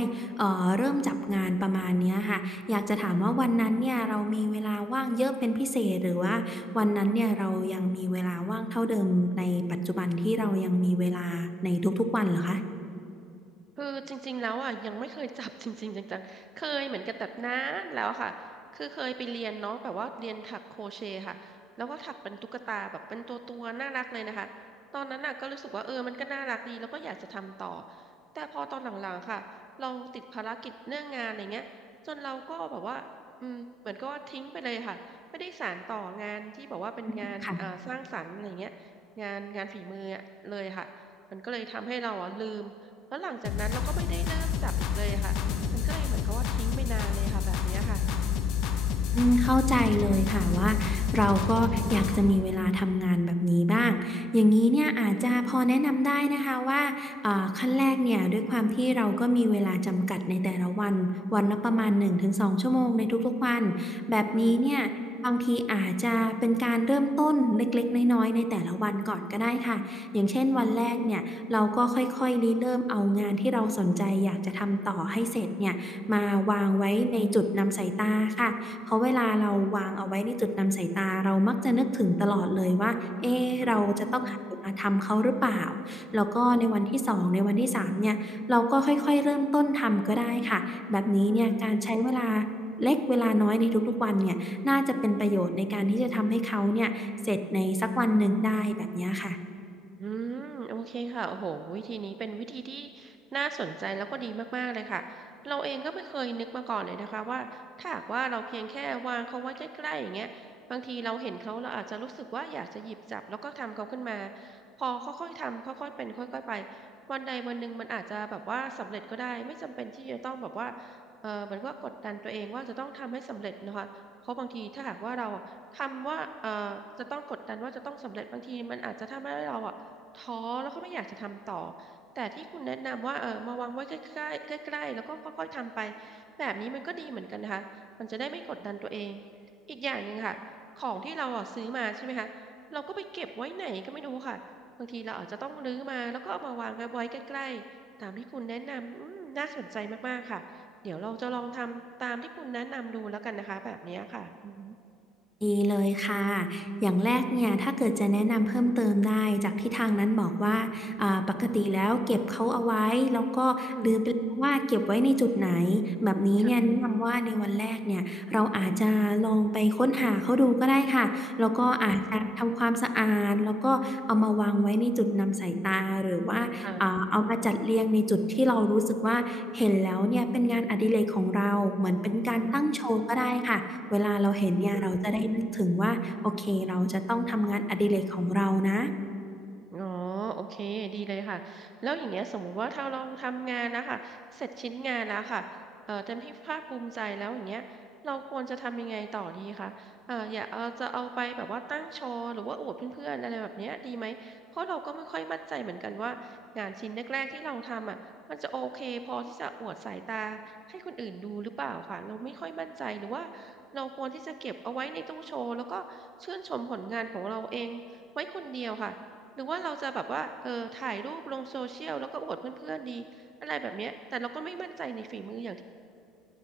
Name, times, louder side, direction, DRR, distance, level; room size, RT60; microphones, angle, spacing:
voice 1, 0.0-12.6 37.4-37.6 49.1-64.9 65.2-84.4 84.6-92.4 92.8-99.4 155.4-188.9, equal, 5° left, 8 dB, 0.7 m, -26 dB
voice 2, 13.8-28.1 28.3-31.6 32.0-33.0 33.4-38.9 39.2-41.1 41.3-42.7 43.1-45.4 45.7-48.4 64.3-64.7 83.6-84.0 91.3-91.6 100.0-129.7 130.1-139.2 139.7-144.4 144.8-147.6 148.0-154.8 163.7-164.0 166.4-166.5 171.6-171.8 176.6-176.8 182.3-182.6 184.7-184.9 189.7-219.0 219.4-225.6, right 5 dB, 35° right, 10 dB, 0.3 m, -36 dB
sound 1, 43.4-52.2, left 7 dB, 60° left, 0.7 m, -28 dB
16.0 x 6.7 x 3.0 m, 2.5 s
hypercardioid pair, 65°, 0 cm